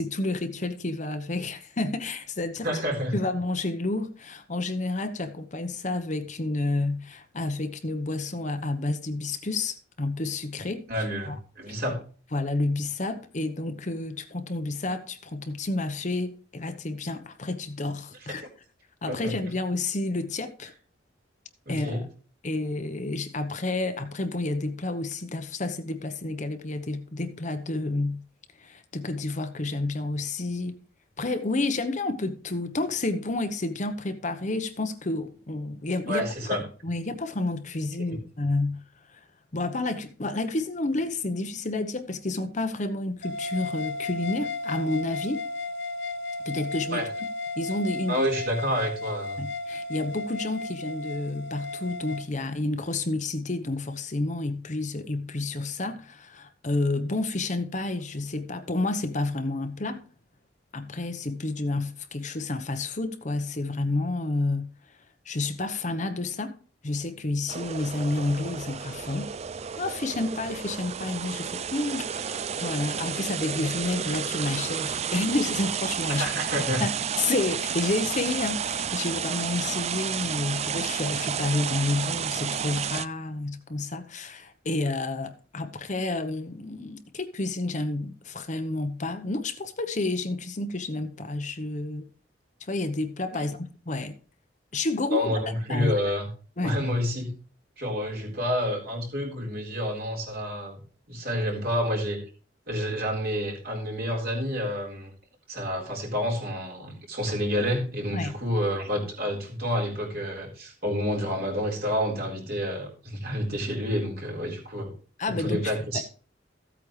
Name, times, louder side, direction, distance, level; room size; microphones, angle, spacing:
voice 1, 0.0-2.7 3.1-10.9 11.3-11.4 11.7-11.8 12.3-18.4 19.0-20.7 21.7-22.0 22.4-28.2 28.6-30.8 31.2-38.8 39.1-39.2 39.5-45.5 46.4-47.1 47.6-48.2 49.4-60.0 60.7-65.0 65.2-66.5 66.8-69.3 69.8-72.1 72.6-76.3 76.8-76.9 77.2-92.1 92.6-94.1 94.7-95.3 95.7-95.9 96.6-96.8 108.1-108.3 115.2-116.0, left 2 dB, 40° left, 0.9 m, -30 dB
voice 2, 2.6-3.1 10.9-12.0 18.3-18.4 19.1-19.3 21.7-22.0 36.1-36.6 46.9-47.1 48.1-49.4 76.1-76.8 93.3-93.4 95.1-96.3 96.6-97.3 97.8-100.8 101.1-102.2 102.7-105.1 105.5-114.9 115.3-116.0, equal, 55° right, 4.1 m, -29 dB
sound 1, 43.2-52.3, left 2 dB, 65° left, 0.6 m, -34 dB
sound 2, 67.5-83.1, right 7 dB, 35° right, 0.4 m, -31 dB
14.5 x 8.6 x 3.2 m
head